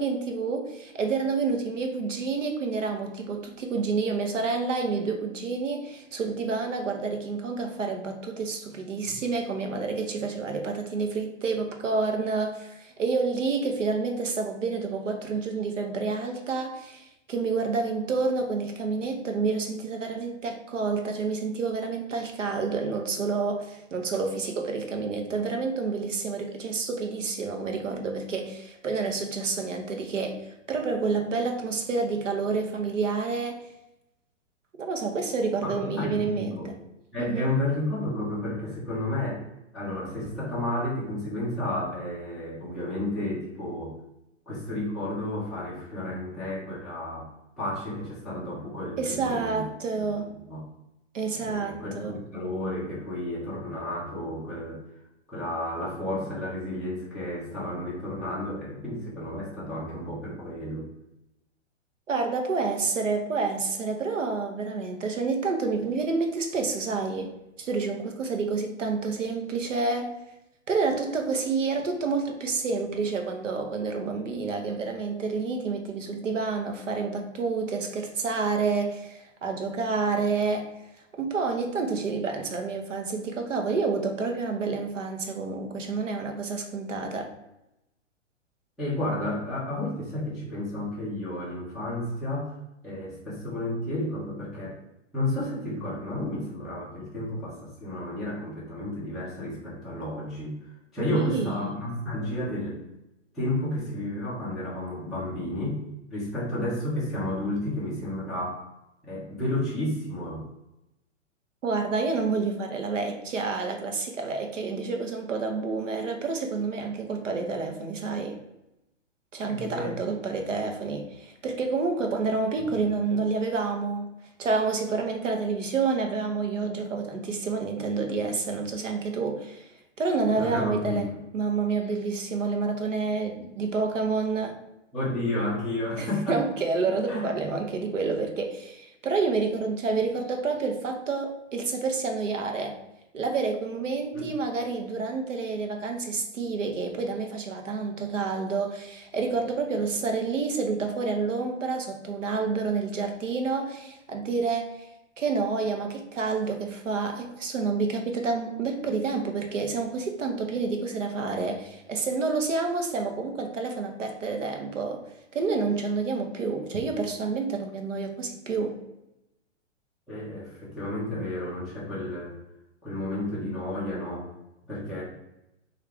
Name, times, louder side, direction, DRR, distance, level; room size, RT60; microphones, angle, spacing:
voice 1, 0.0-30.4 30.7-33.7 34.8-36.6 37.2-37.5 49.0-50.3 51.1-52.2 62.1-67.3 67.6-70.2 70.7-80.7 81.2-87.3 101.0-101.6 111.6-118.4 119.3-124.1 124.4-129.7 130.0-134.6 136.0-142.8 143.1-154.9 155.2-165.0 165.3-168.8, right 4 dB, 80° right, 4 dB, 0.7 m, -29 dB
voice 2, 35.6-36.7 37.1-39.4 39.7-43.9 44.5-47.3 47.6-49.7 49.9-50.1 50.5-50.6 51.3-54.8 55.3-60.9 88.8-92.5 92.8-94.7 95.1-100.6 100.9-102.8 103.3-105.8 106.1-108.6 109.0-110.5 119.5-120.0 122.7-122.9 130.3-131.2 134.9-136.4 137.1-137.6 144.1-144.3 170.1-172.4 172.8-174.3 174.7-175.0, left 1 dB, ahead, -11 dB, 0.3 m, -32 dB
3.2 x 2.4 x 3.3 m, 0.89 s
figure-of-eight pair, 115°, 37 cm